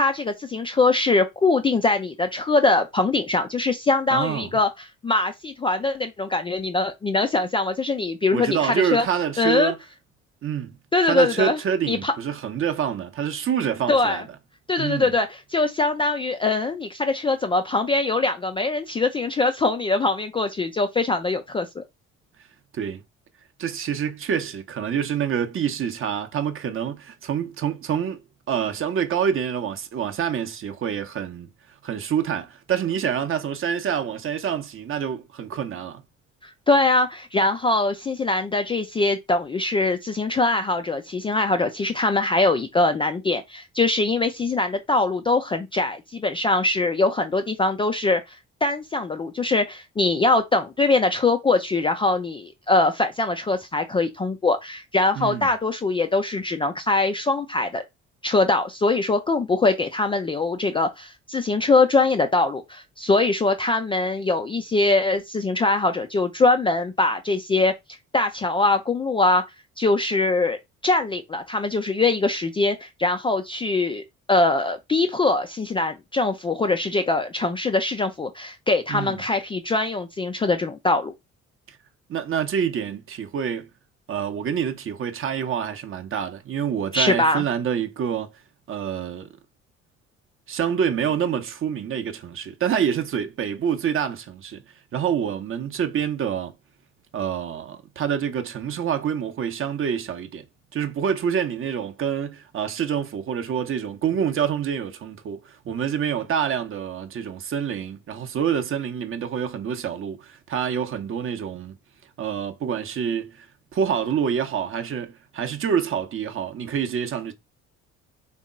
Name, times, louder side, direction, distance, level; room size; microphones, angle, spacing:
voice 1, 0.0-9.1 9.4-9.7 10.9-11.6 11.9-12.1 13.9-14.2 14.7-21.8 36.7-48.4 48.6-57.8 58.2-67.7 68.1-69.4 69.8-70.6 70.8-74.0 74.3-81.1 86.9-87.4, left 3 dB, 15° left, 0.4 m, -22 dB
voice 2, 4.1-4.5 8.3-9.8 10.4-10.8 11.1-14.2 14.8-15.1 22.7-23.0 23.6-28.2 28.5-31.5 31.8-36.0 55.2-55.5 78.9-79.2 81.7-81.8 82.1-83.7 84.1-88.3 88.7-89.3 90.5-94.6 94.9-96.5 97.1-100.4 100.7-111.7 112.2-113.5 113.7-117.3, right 8 dB, 35° right, 0.7 m, -27 dB
3.5 x 2.0 x 3.7 m
figure-of-eight pair, 45°, 36 cm